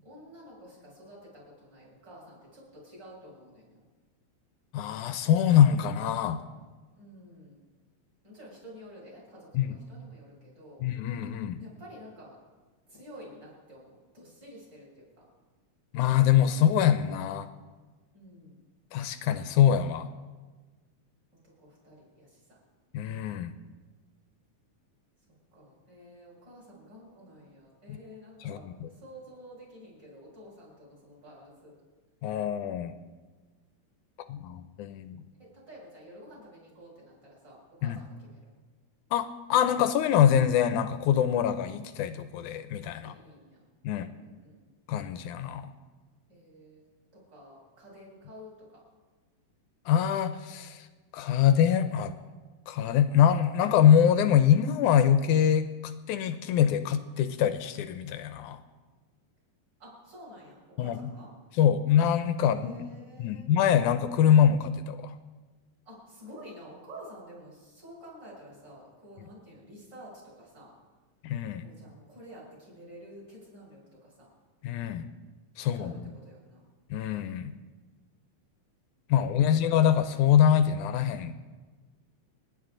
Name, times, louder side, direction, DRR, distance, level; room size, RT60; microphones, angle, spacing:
voice 1, 0.0-3.9 7.0-7.6 8.2-10.8 11.6-12.4 12.9-15.2 18.1-18.7 21.4-22.6 25.5-31.7 35.4-38.5 43.0-44.6 46.3-46.8 47.1-48.5 59.8-61.3 62.4-63.5 65.9-70.7 71.6-74.3 75.7-76.6 79.2-79.9, equal, 30° right, -6 dB, 7.0 m, -50 dB
voice 2, 4.7-6.4 9.6-9.8 10.8-11.6 15.9-17.5 18.9-20.1 22.9-23.5 28.5-28.9 32.2-33.0 34.3-35.2 37.8-38.0 39.1-43.1 43.8-44.1 44.9-45.7 49.9-50.9 51.1-52.1 52.7-58.6 60.8-61.0 61.6-62.7 63.2-65.1 71.2-71.7 74.6-75.1 75.6-76.1 76.9-77.5 79.1-81.3, left 9 dB, 80° left, 10 dB, 1.9 m, -24 dB
29.0 x 10.5 x 3.9 m, 1.3 s
omnidirectional pair, 3.9 m